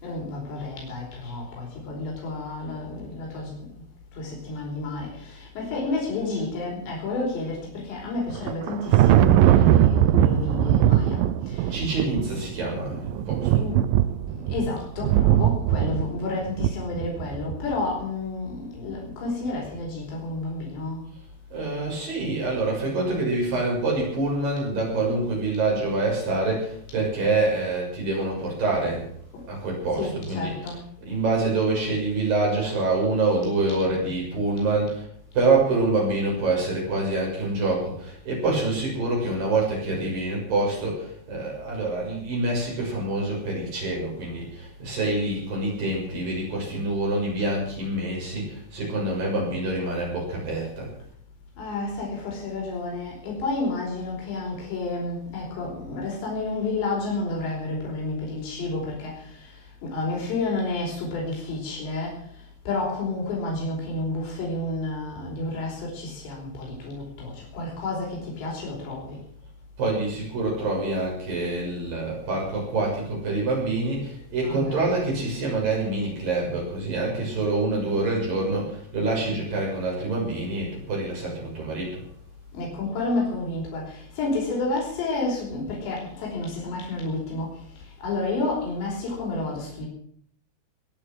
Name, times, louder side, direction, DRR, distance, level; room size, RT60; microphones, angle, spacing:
voice 1, 0.0-3.5 4.1-12.4 13.6-13.9 14.3-21.1 22.4-22.7 29.3-29.5 29.9-30.8 51.6-69.2 74.4-74.9 82.5-89.9, left 2 dB, 80° left, -2 dB, 6.9 m, -31 dB
Thunder, 8.3-17.7, right 11 dB, 80° right, 2.1 m, -21 dB
voice 2, 11.7-13.7 21.5-29.1 29.5-30.8 31.1-35.1 35.3-50.9 69.8-82.0, right 2 dB, 50° right, -2 dB, 8.1 m, -26 dB
20.5 x 11.0 x 6.3 m, 0.62 s
omnidirectional pair, 5.0 m